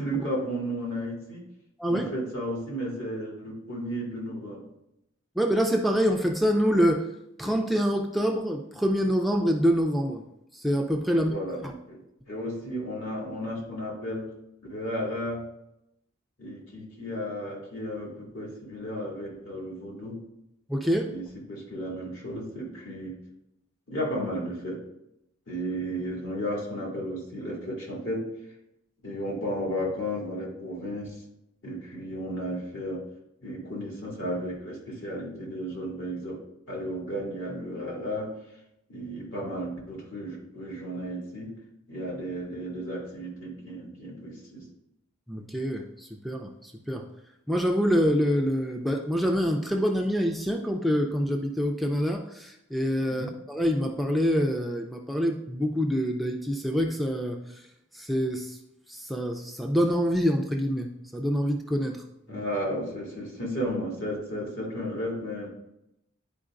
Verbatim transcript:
le cas pour nous en Haïti. Ah On ouais? fête ça aussi, mais c'est le premier de novembre. Ouais, mais là c'est pareil, on fait ça nous le trente et un octobre, premier novembre et deux novembre. C'est à peu près la même. Voilà. Et aussi, on a, on a ce qu'on appelle le Rara, et qui, qui, a, qui est à peu près similaire avec euh, le vaudou. Ok. Et c'est presque la même chose. Et puis, il y a pas mal de fêtes. Et il y a ce qu'on appelle aussi les fêtes champêtres. Et on part en vacances dans les provinces. Et puis, on a fait une connaissance avec les spécialités des zones. Par exemple, à Léogane, il y a le Rara. Et pas mal d'autres régi- régions en Haïti. Il y a des, des, des activités bien, bien précises. Ok, super, super. Moi, j'avoue, le, le- le- bah, moi j'avais un très bon ami haïtien quand, euh, quand j'habitais au Canada. Et euh, pareil, il m'a parlé, euh, il m'a parlé beaucoup de- d'Haïti. C'est vrai que ça, c'est, ça, ça donne envie, entre guillemets. Ça donne envie de connaître. Ah, c'est, c'est- sincèrement, c'est c'est- c'est un rêve, mais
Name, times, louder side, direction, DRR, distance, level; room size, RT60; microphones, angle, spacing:
voice 1, 0.0-1.5 1.9-4.6 11.1-12.0 12.3-14.3 14.7-15.4 16.4-20.2 21.0-23.2 23.9-24.8 25.5-28.3 29.0-31.2 31.6-33.0 33.4-36.4 36.7-38.3 38.9-41.5 41.9-44.7 53.1-53.3 62.3-65.5, equal, 70° left, -3 dB, 2.4 m, -33 dB
voice 2, 5.4-7.1 7.4-10.2 10.5-11.4 11.6-11.7 20.7-21.1 45.3-47.1 47.5-57.7 57.9-58.6 58.9-62.0 62.3-62.4, equal, ahead, 2 dB, 0.4 m, -26 dB
10.0 x 4.5 x 2.5 m, 0.85 s
head